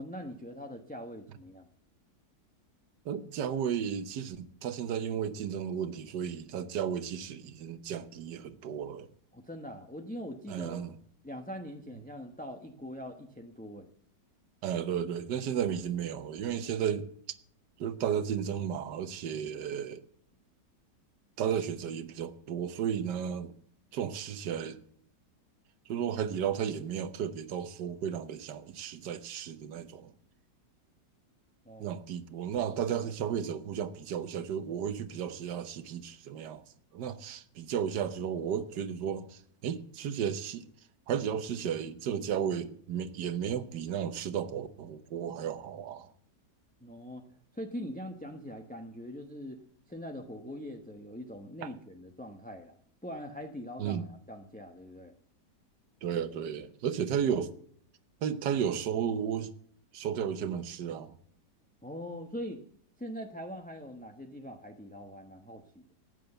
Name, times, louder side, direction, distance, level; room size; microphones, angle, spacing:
voice 1, 0.0-1.7 9.3-10.8 11.2-13.9 31.6-31.9 46.8-47.3 47.5-52.8 53.0-55.1 61.8-62.6 63.0-65.8, equal, 5° left, 0.9 m, -42 dB
voice 2, 3.0-9.1 10.5-10.9 14.6-17.1 17.8-20.0 21.4-23.5 23.9-24.8 25.9-30.1 31.8-36.6 36.9-40.7 41.1-46.1 51.6-51.7 53.8-54.1 56.0-57.5 58.2-59.5 59.9-61.1, right 8 dB, 75° right, 1.6 m, -33 dB
15.5 x 9.4 x 8.0 m
omnidirectional pair, 1.9 m